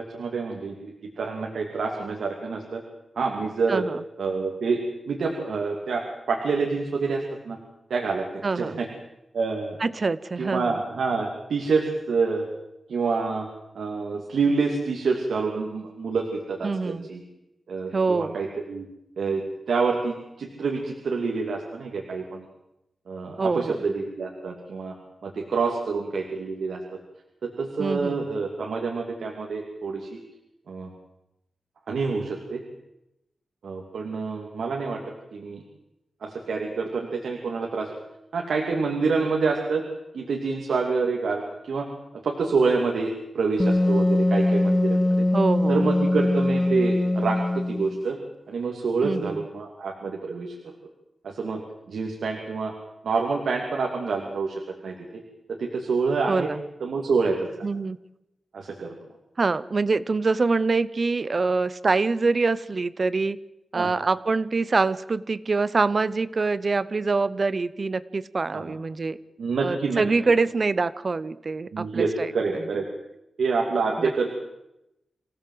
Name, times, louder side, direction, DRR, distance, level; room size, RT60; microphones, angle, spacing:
voice 1, 0.0-2.8 3.2-3.8 4.2-4.8 5.1-7.6 7.9-8.9 9.3-9.8 10.4-12.5 12.9-13.5 13.7-17.2 17.7-18.9 19.2-22.4 23.1-24.9 25.2-26.8 27.4-30.2 30.7-30.9 31.9-32.6 33.6-35.0 35.3-35.6 36.2-37.9 38.3-39.8 40.1-41.9 42.2-45.2 45.7-47.4 47.7-48.2 48.5-50.5 51.2-51.6 51.9-52.7 53.0-54.9 55.5-56.5 56.8-57.6 58.5-58.9 63.7-63.9 68.5-68.8 69.4-70.1 71.7-72.8 73.4-74.3, right 4 dB, 90° right, 1 dB, 2.7 m, -27 dB
voice 2, 3.7-4.0 8.4-8.8 9.8-10.8 16.6-17.1 17.9-18.4 23.4-23.8 27.8-28.2 45.3-45.9 49.0-49.4 56.3-56.6 57.6-58.0 59.4-63.4 63.7-69.2 69.6-72.6 74.0-74.1, right 4 dB, 40° right, 17 dB, 0.8 m, -25 dB
Wind instrument woodwind instrument, 43.6-48.0, left 1 dB, 15° left, 1.0 m, -22 dB
26.0 x 17.0 x 7.9 m, 0.89 s
wide cardioid pair, 150°, 0 cm